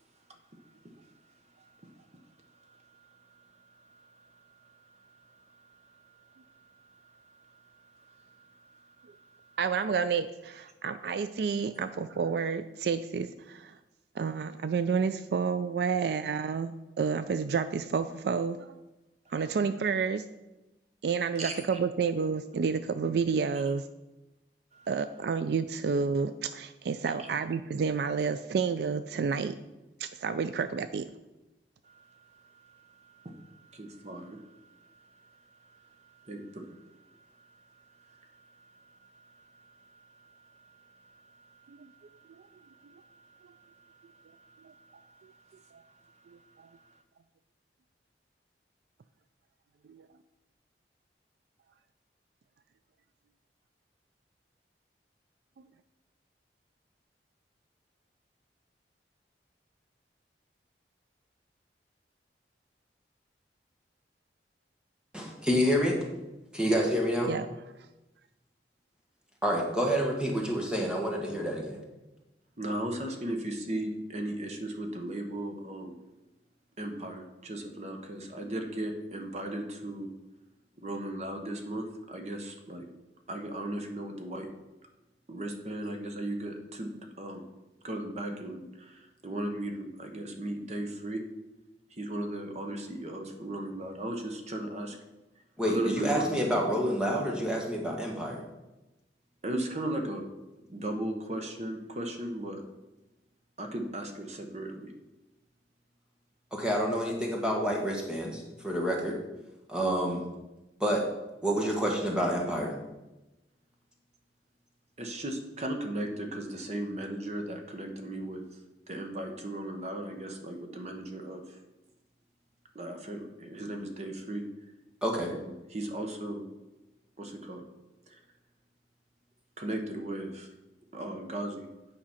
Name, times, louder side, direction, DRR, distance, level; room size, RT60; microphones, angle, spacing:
voice 1, 1.6-9.6 19.2-19.3 21.4-21.8 24.7-24.9 27.2-27.3 31.8-47.0 72.6-75.9 76.8-80.1 80.8-82.9 83.3-84.5 85.3-87.4 87.8-91.2 92.0-95.0 95.6-96.3 99.4-100.3 100.7-102.6 103.6-104.9 111.7-111.8 115.0-118.6 118.9-121.6 122.7-124.4 125.2-125.4 125.7-126.4 127.2-127.6 128.1-128.2 129.6-130.5 130.9-131.7, right 1 dB, 40° right, 4 dB, 1.0 m, -38 dB
voice 2, 9.6-13.7 14.2-18.7 19.3-20.2 21.0-23.8 24.9-29.6 30.0-31.1 46.6-46.7 49.9-50.1 67.3-67.5, right 5 dB, 65° right, 12 dB, 0.3 m, -30 dB
voice 3, 65.1-66.0 66.5-67.3 69.4-71.8 95.6-98.4 106.5-109.2 109.7-110.2 110.8-111.1 111.4-112.7 125.0-125.3, equal, 5° right, -1 dB, 1.5 m, -28 dB
8.8 x 5.0 x 5.7 m, 1.0 s
head